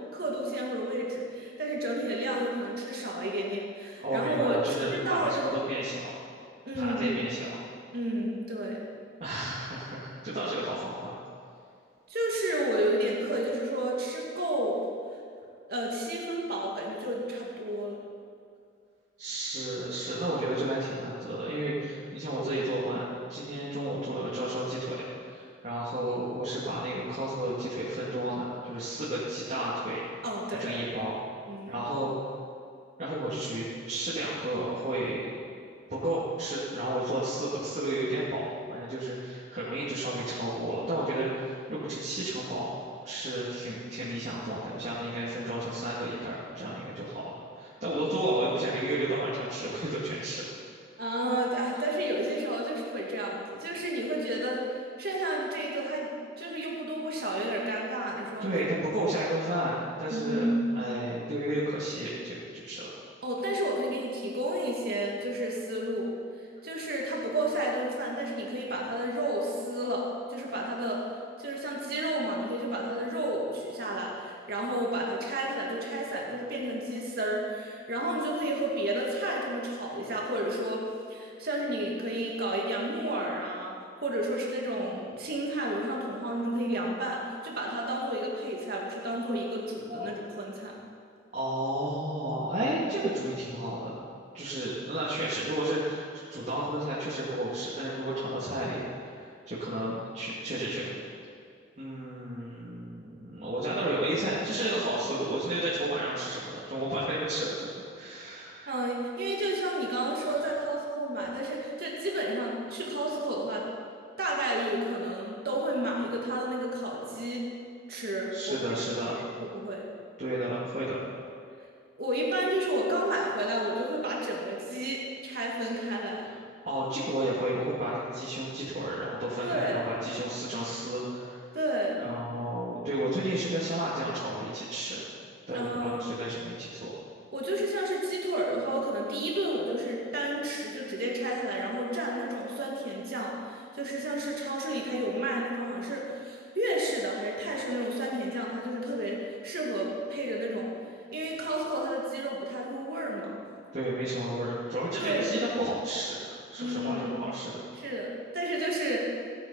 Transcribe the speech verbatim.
刻度线或者位置，但是整体的量就可能吃少了一点点。哦，然后明白了，就我其实是把球都到了，变小，盘子也变小，嗯嗯，对。这倒是个好方法。就是我有一点课，就是说吃够，呃，七分饱，感觉就差不多了。是是，那我觉得这个还挺难得的，因为你像我自己做饭，今天中午做了个照烧鸡腿，然后我是把那个 Costco 的鸡腿分装的，就是四个鸡大腿哦，分成对，一包，然嗯后然后我去吃两个会不够吃，然后我做了四个，四个又有点饱，反正就是很容易就稍微超过了。但我觉得如果是七成饱是挺挺理想的状态，我下次应该分装成三个一袋儿，这样应该就好了。但我都做了，我又不想一个个留到晚上吃，我就都全吃了。啊，但但是有些时候就是会这样子，就是你会觉得剩下的这一个它就是又不多不少，有点尴尬，你说对，它不够下一顿饭，但是嗯。哎，留一个又可惜，就就吃了。哦，但是我可以给你提供一些就是思路，就是它不够下一顿饭，但是你可以把它的肉撕了，就是把它的就是像鸡肉嘛，你可以就把它的肉取下来，然后把它拆开来，就拆散，就是变成鸡丝儿，然后你就可以和别的菜这么炒一下，或者说像是你可以搞一点木耳啊，或者说是那种青菜，比如像茼蒿，你可以凉拌，就把它当做一个配菜，不是当做一个主的那种荤菜。哦，哎，这个主意挺好的，就是那确实，如果是煮当荤菜，确实不够吃，但是如果炒到菜里，就可能确确实是，嗯，我家倒是有 A 菜，这是个好思路。我现在就在愁晚上吃什么呢？中午晚上又吃了什么？嗯，因为就像你刚刚说在 Costco 买，但是就基本上去 Costco 的话，大概率可能都会买一个它的那个烤鸡吃。我是的，不知道是的，你会不会？对的，会的。我一般就是我刚买回来，我就会把整个鸡拆分开来。哦，这个我也会，我会把那个鸡胸、鸡腿儿，然后都分开，然后把对鸡胸撕成丝，对，然后对我最近是跟香辣酱炒着一起吃，但是我不知道你是跟嗯，什么一起做。我就是像是鸡腿儿的话，我可能第一顿我就是单吃，就直接拆下来，然后蘸那种酸甜酱，就是像是超市里它有卖那种好像是粤式的还是泰式那种酸甜酱，它就是特别适合配着那种，因为 Costco 它的鸡肉不太入味儿嘛。对，没什么味儿，主要这边鸡它对，不好吃，说实话是不好嗯，吃的。是的，但是就是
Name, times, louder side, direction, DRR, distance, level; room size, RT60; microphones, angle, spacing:
voice 1, 0.1-5.4 6.7-7.1 7.9-8.8 12.1-14.8 15.7-18.0 30.2-30.7 31.5-31.8 51.0-56.1 56.4-58.5 60.1-60.9 63.2-66.1 66.6-71.0 71.4-80.8 81.1-83.8 84.0-90.7 108.7-113.7 114.2-117.4 117.9-118.8 119.1-119.9 122.0-126.3 129.4-129.8 131.5-132.0 135.5-136.0 137.3-150.7 151.1-153.3 155.0-155.3 156.6-157.1 157.8-159.0, right 1 dB, 55° right, -2 dB, 2.5 m, -31 dB
voice 2, 4.0-6.1 6.7-7.6 9.2-11.1 19.2-23.0 23.3-24.9 25.3-30.0 30.6-31.1 31.7-32.1 33.0-35.2 35.9-38.4 38.7-42.7 43.0-47.2 47.5-50.5 51.7-51.8 58.4-60.4 60.7-62.8 89.9-90.0 91.3-93.9 94.3-100.9 101.8-108.7 110.2-110.3 118.3-119.1 120.2-121.0 125.6-125.7 126.7-131.4 132.0-135.0 135.5-136.9 153.7-157.5, right 1 dB, 40° right, -8 dB, 2.5 m, -32 dB
16.5 x 8.8 x 5.7 m, 2.4 s
head